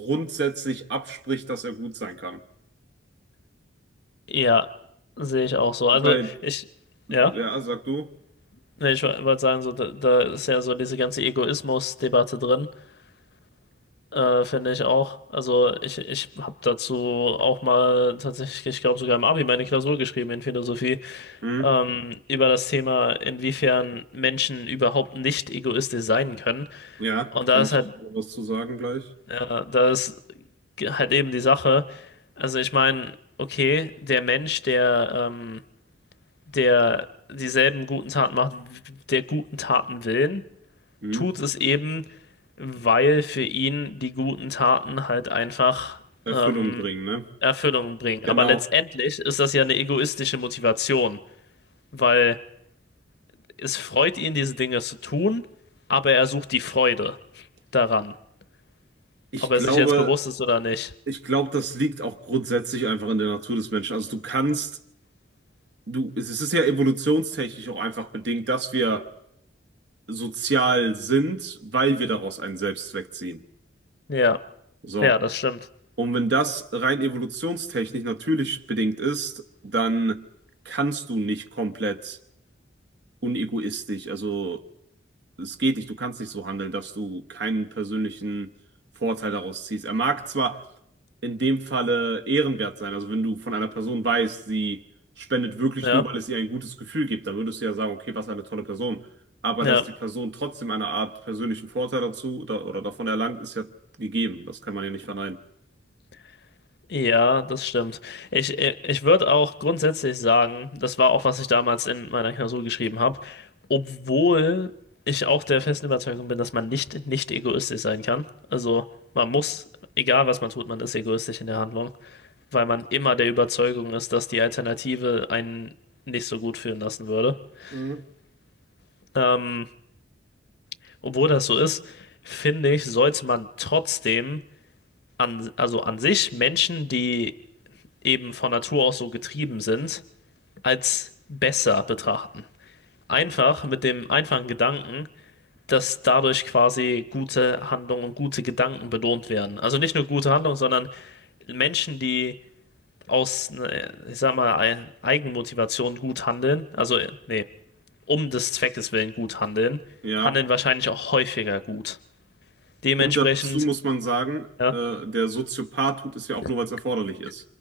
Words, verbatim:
grundsätzlich abspricht, dass er gut sein kann. Ja, sehe ich auch so. Also Weil, ich, ja, ja, sag du. nee, ich wollte sagen, so, da, da ist ja so diese ganze Egoismus-Debatte drin, äh, finde ich auch. Also ich, ich habe dazu auch mal tatsächlich, ich glaube sogar im Abi meine Klausur geschrieben in Philosophie, Hm? ähm, über das Thema, inwiefern Menschen überhaupt nicht egoistisch sein können. Ja, Und da kann ist ich halt auch was zu sagen gleich. Ja, das ist halt eben die Sache. Also ich meine, okay, der Mensch, der, ähm, der dieselben guten Taten macht, der guten Taten willen, Hm? tut es eben, weil für ihn die guten Taten halt einfach Erfüllung ähm, bringen, ne? Erfüllung bringen. Aber Genau. letztendlich ist das ja eine egoistische Motivation, weil es freut ihn, diese Dinge zu tun, aber er sucht die Freude daran, ob Ich er sich jetzt glaube, bewusst ist oder nicht. ich glaube, das liegt auch grundsätzlich einfach in der Natur des Menschen. Also du kannst, du, es ist ja evolutionstechnisch auch einfach bedingt, dass wir sozial sind, weil wir daraus einen Selbstzweck ziehen. Ja, ja, So. das stimmt. Und wenn das rein evolutionstechnisch natürlich bedingt ist, dann kannst du nicht komplett unegoistisch, also es geht nicht, du kannst nicht so handeln, dass du keinen persönlichen Vorteil daraus ziehst. Er mag zwar in dem Falle ehrenwert sein, also wenn du von einer Person weißt, sie spendet wirklich nur, weil Ja, es ihr ein gutes Gefühl gibt, dann würdest du ja sagen, okay, was eine tolle Person. Aber dass die ja, Person trotzdem eine Art persönlichen Vorteil dazu oder, oder davon erlangt, ist ja gegeben. Das kann man ja nicht verneinen. ja, das stimmt. Ich, ich würde auch grundsätzlich sagen, das war auch, was ich damals in meiner Klausur geschrieben habe, obwohl ich auch der festen Überzeugung bin, dass man nicht, nicht egoistisch sein kann. Also man muss, egal was man tut, man ist egoistisch in der Handlung, weil man immer der Überzeugung ist, dass die Alternative einen nicht so gut fühlen lassen würde. Mhm. Ähm, Obwohl das so ist, finde ich, sollte man trotzdem an, also an sich Menschen, die eben von Natur aus so getrieben sind, als besser betrachten. Einfach mit dem einfachen Gedanken, dass dadurch quasi gute Handlungen und gute Gedanken belohnt werden. Also nicht nur gute Handlungen, sondern Menschen, die aus, äh, ich sag mal, ein- Eigenmotivation gut handeln, also äh, nee, um des Zweckes willen gut handeln, handeln Ja. wahrscheinlich auch häufiger gut. Und dazu Dementsprechend, muss man sagen, ja, äh, der Soziopath tut es ja auch nur, weil es erforderlich ist.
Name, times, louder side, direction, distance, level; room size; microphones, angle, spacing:
voice 1, 0.0-2.4 6.0-6.3 7.1-8.1 21.4-21.7 27.0-27.8 28.1-29.1 41.0-41.3 46.3-47.3 48.3-48.6 59.3-60.1 61.1-64.7 65.9-69.1 70.1-73.4 74.8-75.1 76.0-80.2 80.6-82.2 83.2-84.6 85.4-88.5 89.0-90.6 91.2-94.8 95.2-99.0 99.4-103.7 104.0-105.4 127.7-128.0 160.0-160.3 163.0-163.3 163.5-167.4, right 3 dB, 65° right, 1.1 m, -27 dB
voice 2, 4.3-4.7 5.2-6.2 6.4-6.6 7.1-7.3 8.8-12.7 14.1-21.4 21.6-27.0 27.3-27.9 29.3-30.1 30.8-32.1 32.4-33.1 33.5-35.6 36.5-40.4 41.1-42.0 42.6-46.0 46.3-46.8 47.4-51.2 51.9-52.4 53.6-55.4 55.9-57.4 57.7-58.1 59.4-60.9 74.1-74.4 75.0-75.6 95.8-96.0 99.6-99.8 106.9-114.7 115.1-118.2 118.5-118.8 119.1-119.6 120.0-122.2 122.5-125.7 126.1-127.9 129.1-129.7 131.0-134.4 135.2-137.3 138.0-140.0 140.6-142.4 143.1-145.1 145.7-151.2 151.5-152.3 153.1-157.4 158.1-159.8 160.2-162.0 162.8-163.6 164.6-164.7, left 4 dB, 55° left, 0.7 m, -23 dB
27.0 x 27.0 x 3.8 m
head